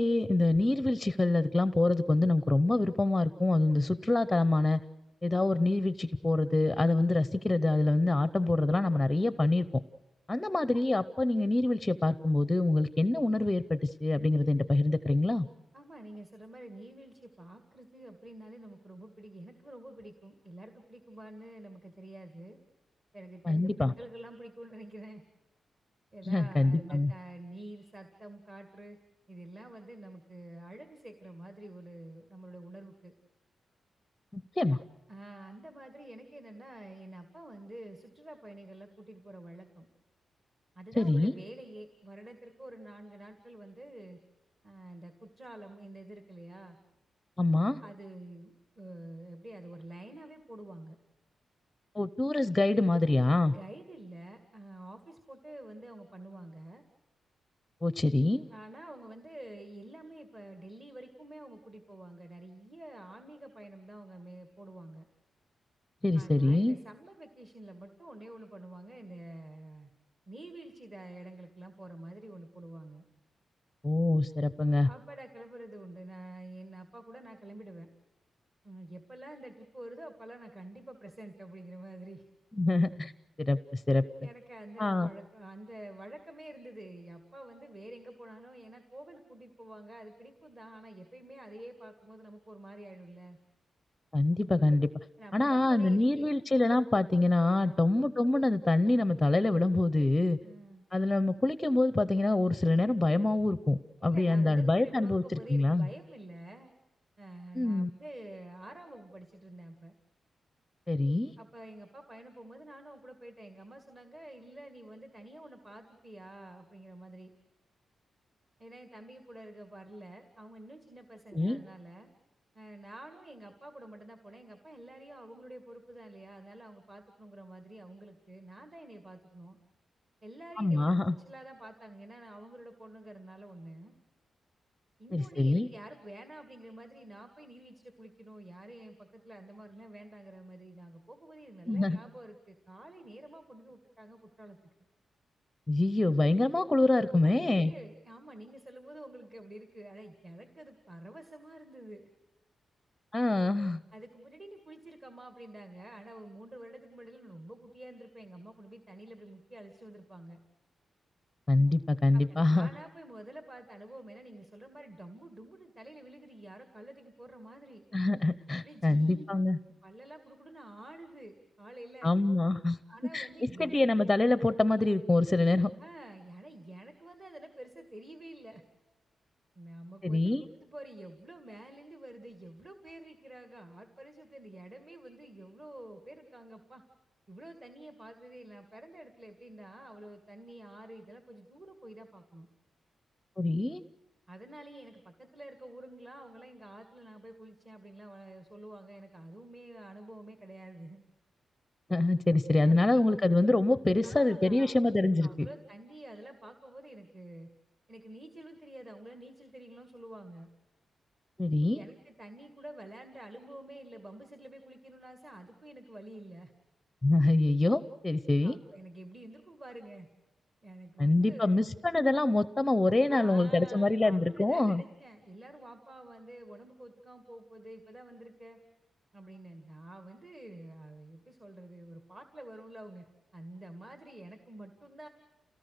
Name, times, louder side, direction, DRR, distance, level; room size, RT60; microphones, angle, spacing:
voice 1, 0.0-4.8 5.2-9.7 10.3-15.5 23.5-23.9 26.2-27.1 34.3-34.8 41.0-41.3 47.4-47.8 52.0-53.5 57.8-58.5 66.0-66.8 73.8-74.9 82.6-83.1 83.4-84.0 84.8-85.1 94.1-94.9 95.3-100.4 100.9-105.9 107.6-107.9 110.9-111.3 121.3-121.6 130.6-131.2 135.1-135.7 141.7-142.0 145.7-147.7 153.1-153.8 161.5-162.7 167.9-169.6 172.0-172.8 173.1-175.7 180.0-180.5 193.4-193.8 201.9-205.5 211.4-211.8 217.0-218.6 221.0-224.8, left 2 dB, 15° left, 14 dB, 0.7 m, -26 dB
voice 2, 15.7-22.6 23.1-25.2 26.1-29.0 29.3-33.1 35.1-39.9 40.8-44.2 44.6-46.8 47.8-51.0 53.5-56.8 58.5-65.1 66.1-69.9 70.3-73.1 74.8-77.9 78.6-82.2 84.2-93.4 95.2-96.3 97.6-97.9 100.4-100.9 104.0-106.7 107.2-110.0 111.4-117.3 118.6-122.1 122.5-129.6 130.2-133.9 135.0-144.6 147.2-152.1 153.9-160.4 162.1-167.8 168.6-169.2 169.8-172.1 172.9-173.8 175.8-178.6 179.6-186.8 187.3-192.5 194.3-201.0 202.7-203.0 204.0-204.9 205.2-207.5 207.9-210.5 211.7-216.5 218.4-220.1 220.6-221.6 223.1-228.6 229.1-233.1 233.3-235.1, right 1 dB, 30° right, 7 dB, 2.1 m, -49 dB
29.0 x 18.5 x 6.5 m, 1.0 s
wide cardioid pair, 115°, 0 cm